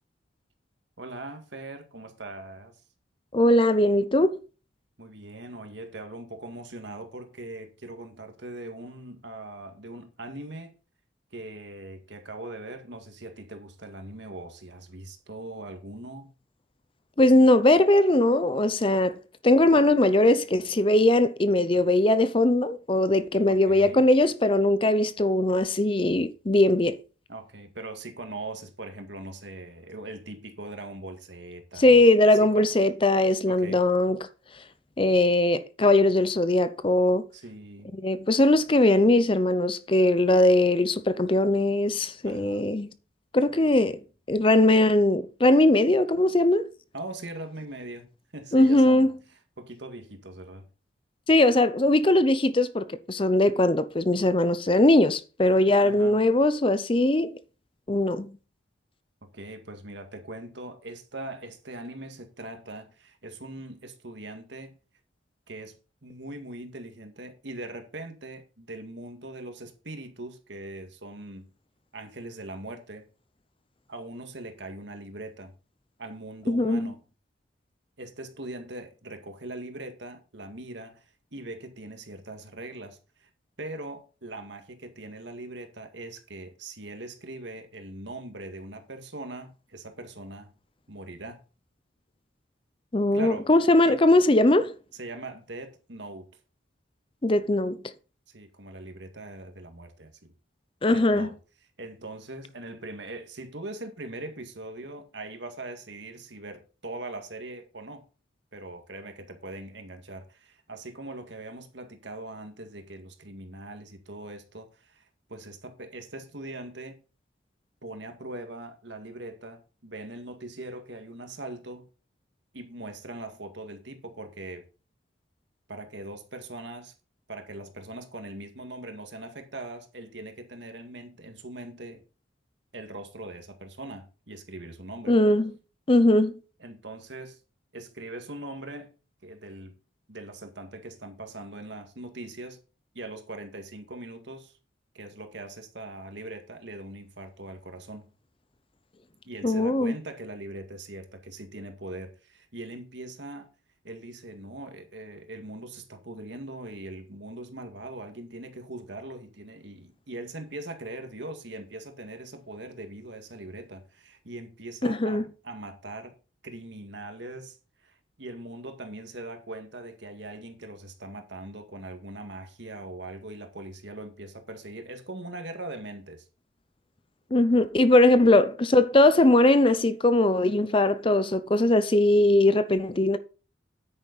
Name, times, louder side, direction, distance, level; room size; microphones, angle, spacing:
voice 1, 1.0-2.8 5.0-10.7 11.3-16.3 19.7-19.9 21.7-22.0 23.5-24.0 27.3-32.0 32.3-32.7 33.5-33.8 37.3-37.9 42.2-42.7 46.9-49.1 49.6-50.7 55.8-56.2 59.3-64.8 65.5-71.5 71.9-73.1 73.9-75.5 76.0-77.0 78.0-81.0 81.3-83.3 83.6-90.5 90.9-91.4 93.1-93.5 93.8-94.0 94.9-96.3 98.3-100.3 100.9-101.4 101.8-108.0 108.5-117.0 117.8-121.9 122.5-124.7 125.7-126.9 127.3-132.0 132.7-135.2 136.6-137.4 137.7-138.9 139.2-139.7 140.1-142.6 142.9-144.5 144.9-148.1 149.3-153.5 153.8-166.1 166.4-167.6 167.8-176.3, right 2 dB, 65° right, 1.9 m, -41 dB
voice 2, 3.3-4.3 17.2-19.1 19.4-27.0 31.8-34.2 35.0-37.2 38.0-42.9 43.3-44.0 44.3-46.7 48.5-49.1 51.3-57.3 57.9-58.3 76.5-76.9 92.9-94.7 97.2-97.8 100.8-101.3 135.1-135.5 135.9-136.3 149.4-149.9 164.8-165.2 177.3-183.2, left 1 dB, 25° left, 0.6 m, -20 dB
9.8 x 8.9 x 4.1 m
head